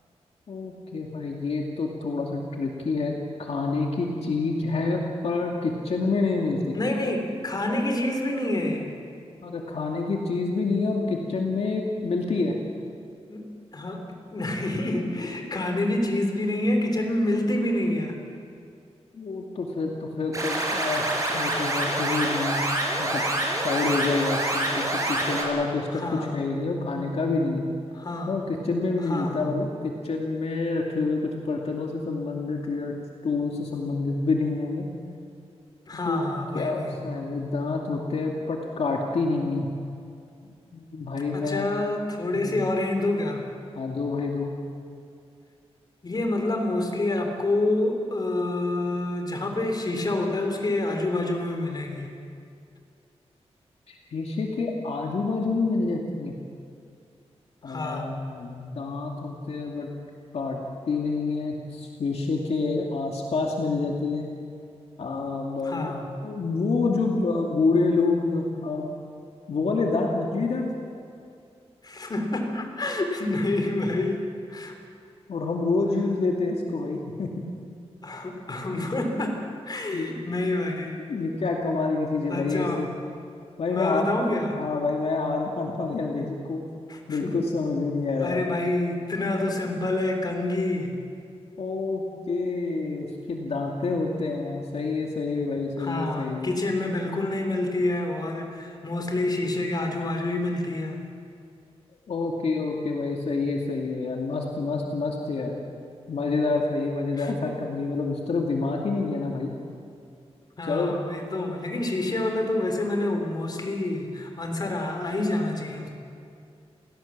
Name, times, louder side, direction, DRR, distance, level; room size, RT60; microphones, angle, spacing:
voice 1, 0.5-3.1 3.4-6.8 9.4-12.5 19.1-21.0 21.3-22.6 23.0-23.2 23.5-27.6 28.3-33.0 33.2-34.9 36.0-36.2 36.5-39.7 40.7-41.7 42.3-42.6 43.8-44.5 53.9-56.3 57.6-59.9 60.3-60.6 60.9-64.2 65.0-65.9 66.2-68.9 69.5-70.7 75.3-77.5 78.7-79.0 79.9-80.1 81.1-82.9 83.6-84.1 84.5-86.7 87.1-88.5 91.6-96.5 102.1-105.5 106.1-109.5 110.6-110.9, left 3 dB, 70° left, 0 dB, 2.5 m, -27 dB
voice 2, 6.7-8.9 13.3-18.2 25.9-26.5 27.9-28.4 29.1-29.5 35.9-37.0 41.3-43.4 46.0-52.1 57.7-58.2 65.6-66.1 71.8-74.2 74.5-74.7 78.0-81.0 82.3-82.8 83.7-84.6 86.9-87.4 88.2-90.9 95.8-101.0 107.2-107.3 110.6-115.9, left 2 dB, 40° left, 4 dB, 3.5 m, -28 dB
sound 1, 20.3-25.4, right 1 dB, 30° right, 4.9 m, -26 dB
29.5 x 17.0 x 7.4 m, 2.5 s
wide cardioid pair, 130°, 11 cm